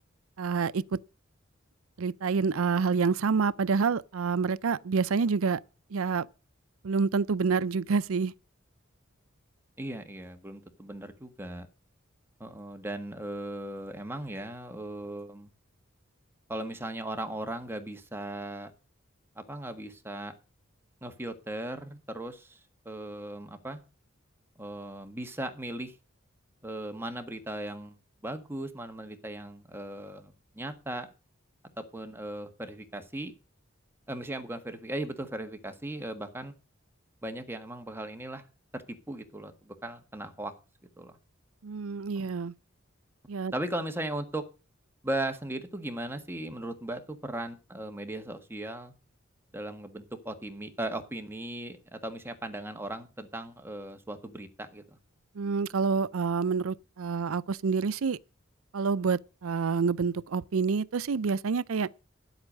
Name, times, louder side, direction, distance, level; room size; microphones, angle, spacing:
voice 1, 0.4-0.8 2.0-5.6 5.9-6.3 6.8-8.3 41.6-42.5 43.3-43.5 55.4-58.2 58.7-61.9, right 5 dB, 90° right, 0.5 m, -27 dB
voice 2, 9.8-11.7 12.4-15.5 16.5-18.7 19.3-20.3 21.0-22.6 22.8-23.8 24.6-25.9 26.6-28.0 28.2-31.1 31.8-33.3 34.1-36.5 37.2-38.4 38.7-40.5 41.0-41.2 42.1-42.3 43.5-44.4 45.0-48.9 49.5-55.0, right 1 dB, 10° right, 1.7 m, -37 dB
10.5 x 8.1 x 6.4 m
head